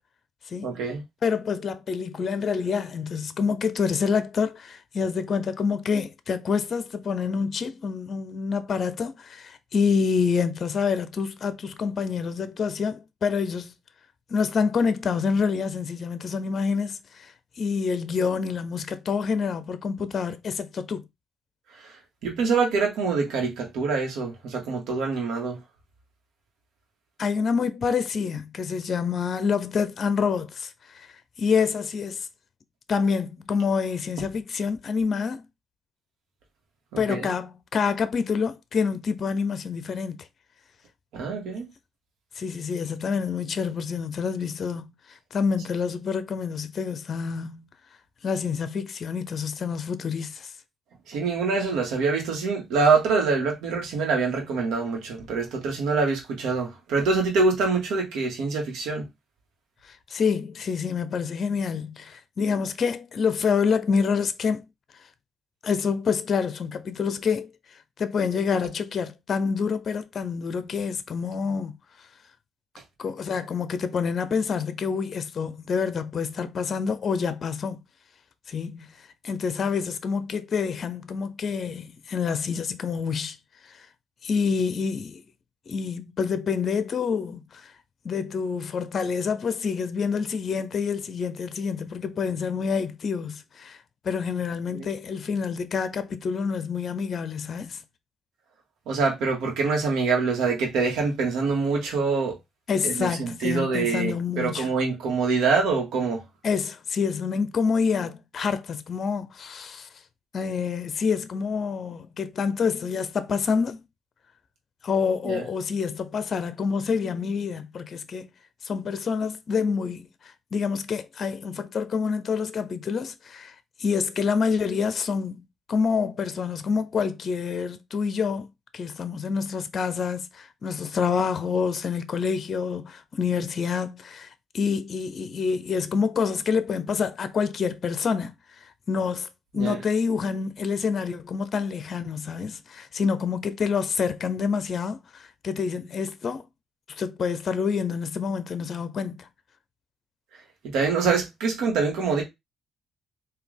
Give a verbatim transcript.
¿sí? Ok. Pero pues la película en realidad, entonces como que tú eres el actor y haz de cuenta como que te acuestas, te ponen un chip, un, un aparato y entras a ver a tus, a tus compañeros de actuación, pero ellos no están conectados en realidad, sencillamente son imágenes y el guión y la música, todo generado por computador, excepto tú. Yo pensaba que era como de caricatura eso, o sea, como todo animado. Hay una muy parecida que se llama Love, Death and Robots y esa sí es también como de ciencia ficción animada, Ok. pero cada, cada capítulo tiene un tipo de animación diferente. Ah, ok. Sí, sí, sí, esa también es muy chévere, por si no te la has visto, también te la súper recomiendo si te gusta la ciencia ficción y todos esos temas futuristas. Sí, ninguna de esas las había visto. Sí, la otra de la del Black Mirror sí me la habían recomendado mucho, pero esta otra sí no la había escuchado. Pero entonces a ti te gusta mucho de que ciencia ficción. Sí, sí, sí, me parece genial. Digamos que lo feo de Black Mirror es que eso, pues claro, son capítulos que te pueden llegar a choquear tan duro, pero tan duro que es como, co- o sea, como que te ponen a pensar de que, uy, esto de verdad puede estar pasando o ya pasó. ¿Sí? Entonces a veces como que te dejan como que en la silla, así como, uy, y, y, y, pues depende de tu, de tu fortaleza, pues sigues viendo el siguiente y el siguiente y el siguiente porque pueden ser muy adictivos, pero generalmente el final de cada capítulo no es muy amigable, ¿sabes? O sea, pero ¿por qué no es amigable? O sea, de que te dejan pensando mucho en el Exacto, te sentido dejan pensando de, pero mucho. como incomodidad o cómo. Eso, sí, es una incomodidad harta, es como, eh, sí, es como que tanto esto ya está pasando. O, o, Ya. o si esto pasara, ¿cómo sería mi vida? Porque es que son personas de muy, digamos que hay un factor común en todos los capítulos y es que la mayoría son como personas como cualquier tú y yo, que estamos en nuestras casas, nuestros trabajos, en el colegio, universidad, y, y, y, y y es como cosas que le pueden pasar a cualquier persona. No, no te Ya. dibujan el escenario como tan lejano, ¿sabes? Sino como que te lo acercan demasiado, que te dicen, esto usted puede estarlo viviendo en este momento y no se ha dado cuenta. Y también, o sea, es que es como, también como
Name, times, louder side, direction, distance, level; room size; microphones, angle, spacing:
voice 1, 0.6-1.0 22.2-25.6 36.9-37.3 41.1-41.7 51.1-59.0 94.7-94.9 98.9-102.4 102.8-106.2 115.2-115.4 139.6-139.8 150.7-152.2, right 4 dB, 85° right, 1.5 m, -25 dB
voice 2, 1.2-13.7 14.3-17.3 17.6-21.0 27.2-31.1 31.4-32.3 32.9-35.4 37.0-40.3 42.4-44.9 45.3-47.7 48.2-50.5 59.8-64.7 65.6-67.5 68.0-71.7 73.0-77.8 78.5-78.9 79.2-83.4 83.7-83.9 84.2-85.2 85.7-87.7 88.0-93.8 94.0-97.8 102.7-104.7 106.4-109.9 110.3-113.8 114.8-118.3 118.6-120.1 120.5-123.5 123.8-128.5 128.7-134.3 134.5-138.3 138.9-139.3 139.5-146.4 147.0-149.3, left 5 dB, 50° left, 0.6 m, -27 dB
3.9 x 2.8 x 3.4 m
cardioid pair, 90°, 0 cm